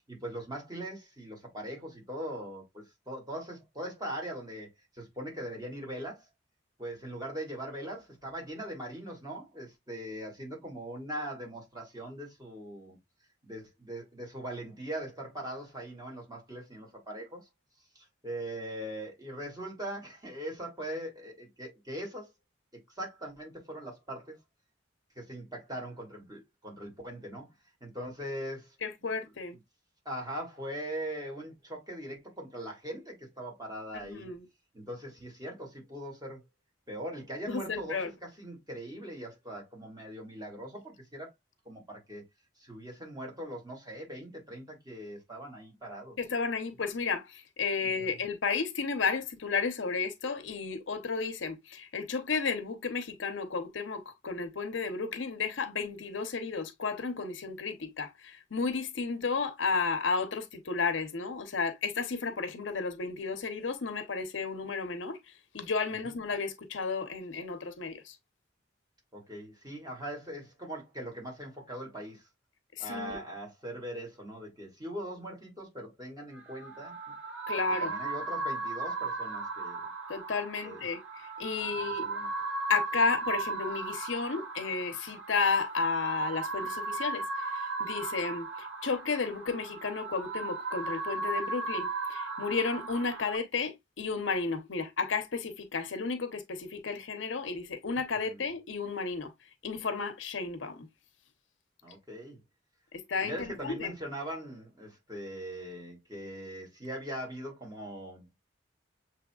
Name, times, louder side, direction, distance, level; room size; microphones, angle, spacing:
voice 1, 0.1-4.7 4.9-6.2 6.8-13.0 13.4-17.5 17.9-22.3 23.0-24.4 25.2-27.5 27.8-28.7 29.0-29.1 30.0-34.3 34.7-36.4 36.9-38.0 38.4-41.3 41.7-42.2 42.6-46.2 47.8-48.2 66.0-66.2 69.1-72.2 72.8-77.1 77.8-79.9 80.6-80.8 81.7-82.3 98.3-98.4 101.8-102.4 103.2-108.3, right 1 dB, 20° right, 2.3 m, -41 dB
voice 2, 28.8-29.6 34.0-34.5 37.5-38.1 46.2-65.2 65.5-68.2 72.7-73.2 77.5-78.0 80.1-82.0 82.7-99.3 99.6-100.9 102.9-103.9, left 4 dB, 75° left, 0.8 m, -33 dB
sound 1, 76.4-93.4, right 3 dB, 85° right, 1.4 m, -36 dB
7.0 x 3.1 x 2.3 m
head